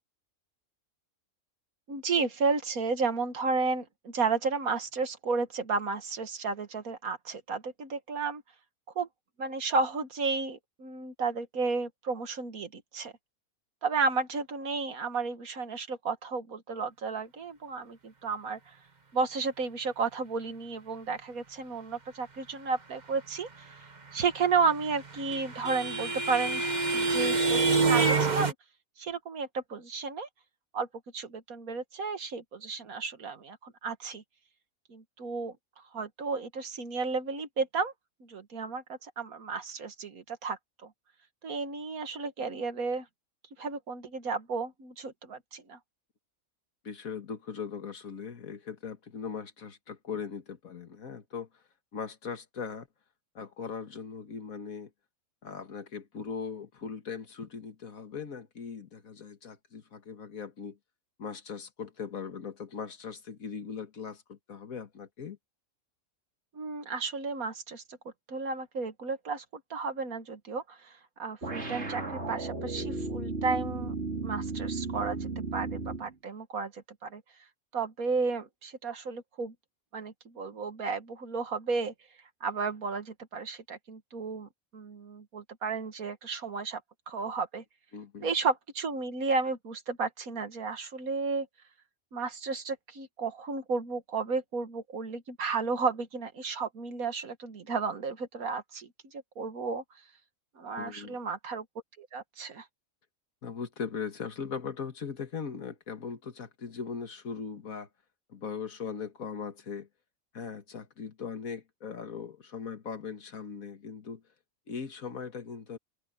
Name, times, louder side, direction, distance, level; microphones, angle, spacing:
voice 1, 1.9-8.4 9.0-9.1 9.4-13.1 13.8-18.8 19.1-23.7 24.1-28.5 29.0-30.3 30.7-30.9 31.1-34.2 34.9-37.9 38.2-40.9 41.4-43.1 43.6-45.8 66.5-67.8 68.3-69.4 69.7-73.9 74.2-77.2 77.7-79.5 79.9-81.9 82.4-86.8 87.1-87.6 88.2-91.5 92.1-99.8 100.6-101.7 102.0-102.7, right 4 dB, 80° right, 2.1 m, -33 dB
sound 1, 24.7-28.5, right 4 dB, 30° right, 1.5 m, -26 dB
voice 2, 46.8-51.5 51.9-52.9 53.4-54.9 55.4-60.8 61.2-65.4 87.9-88.3 100.8-101.2 103.4-107.9 108.3-109.9 110.3-114.2 114.7-115.8, left 6 dB, 75° left, 2.1 m, -39 dB
sound 2, 71.4-76.1, right 3 dB, 50° right, 3.6 m, -35 dB
omnidirectional pair, 1.5 m